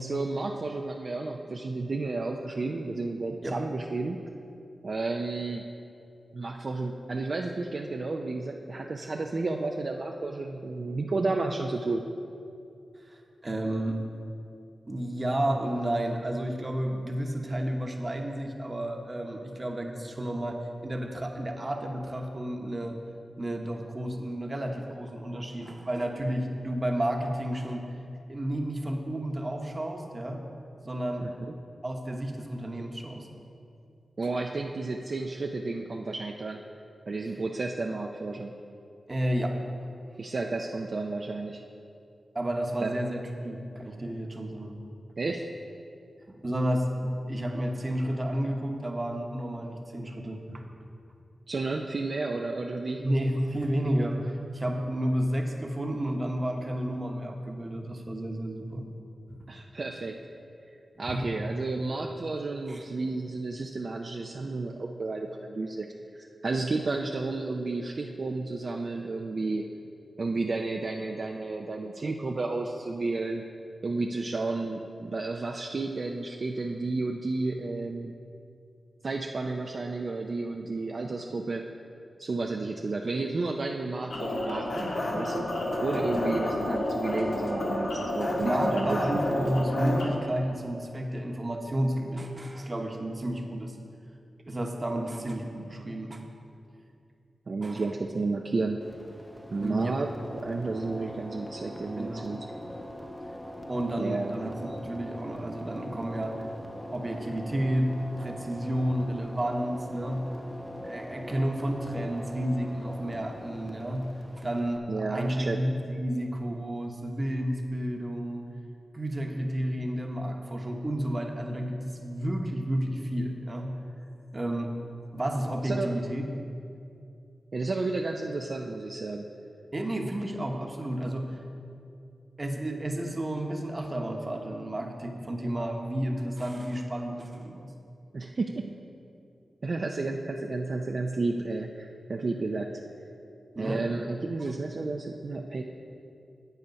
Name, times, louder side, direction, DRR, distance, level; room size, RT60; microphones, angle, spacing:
voice 1, 0.0-4.2 4.8-5.6 6.3-12.0 31.2-31.3 34.2-36.6 37.1-38.6 40.2-41.6 42.8-42.9 45.2-45.5 51.5-53.1 59.5-60.2 61.0-65.9 66.1-69.6 70.2-73.4 73.8-78.1 79.0-81.6 82.2-85.5 85.8-89.2 97.5-98.8 99.5-100.1 100.3-102.4 104.0-104.3 114.9-115.6 125.6-126.0 127.5-129.3 138.1-138.7 139.6-142.8 143.6-145.6, right 3 dB, 55° right, 1 dB, 0.5 m, -32 dB
voice 2, 13.1-14.0 14.9-23.0 23.4-27.8 28.3-30.4 30.8-31.3 31.8-33.3 39.1-39.6 42.3-44.8 46.3-50.6 53.0-58.9 59.3-59.5 61.0-61.2 62.7-62.8 88.4-93.8 94.5-96.3 97.6-97.8 99.6-100.0 102.0-102.4 103.7-106.4 106.9-110.3 110.8-114.1 114.4-118.5 118.9-123.7 124.3-124.7 125.1-126.2 129.7-131.4 132.4-137.7 143.5-143.9, right 1 dB, 35° right, 3 dB, 1.1 m, -31 dB
sound 1, 84.1-90.1, left 1 dB, 80° left, 1.4 m, -29 dB
sound 2, 98.8-114.8, equal, 15° left, 0.8 m, -42 dB
8.4 x 8.1 x 5.2 m, 2.6 s
cardioid pair, 60°, 0 cm